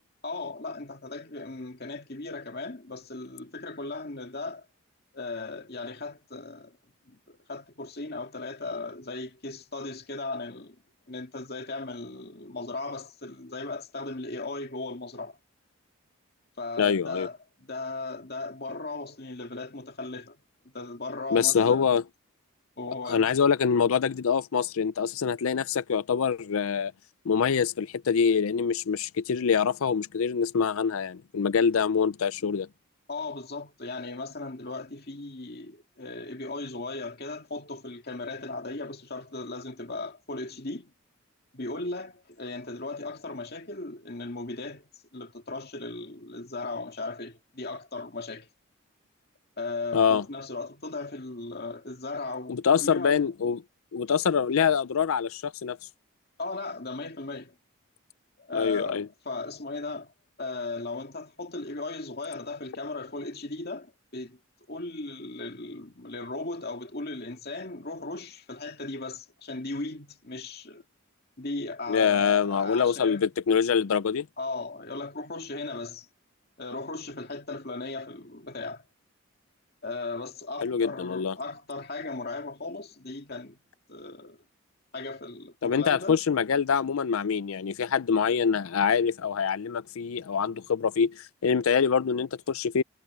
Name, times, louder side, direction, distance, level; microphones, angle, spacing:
voice 1, 0.2-4.7 5.1-6.8 7.1-10.8 11.1-15.4 16.6-21.9 22.8-23.3 33.1-40.9 41.5-48.5 49.6-53.2 56.4-57.5 58.4-60.1 60.4-64.4 64.7-70.8 71.4-73.3 74.4-76.1 76.6-78.9 79.8-83.6 83.9-84.4 84.9-86.2, left 3 dB, 45° left, 2.4 m, -37 dB
voice 2, 16.8-17.3 21.3-22.0 23.1-26.9 27.3-32.7 49.9-50.2 52.5-53.6 53.9-55.8 58.5-59.1 71.9-74.3 80.6-81.4 85.6-92.8, left 6 dB, 75° left, 0.5 m, -25 dB
head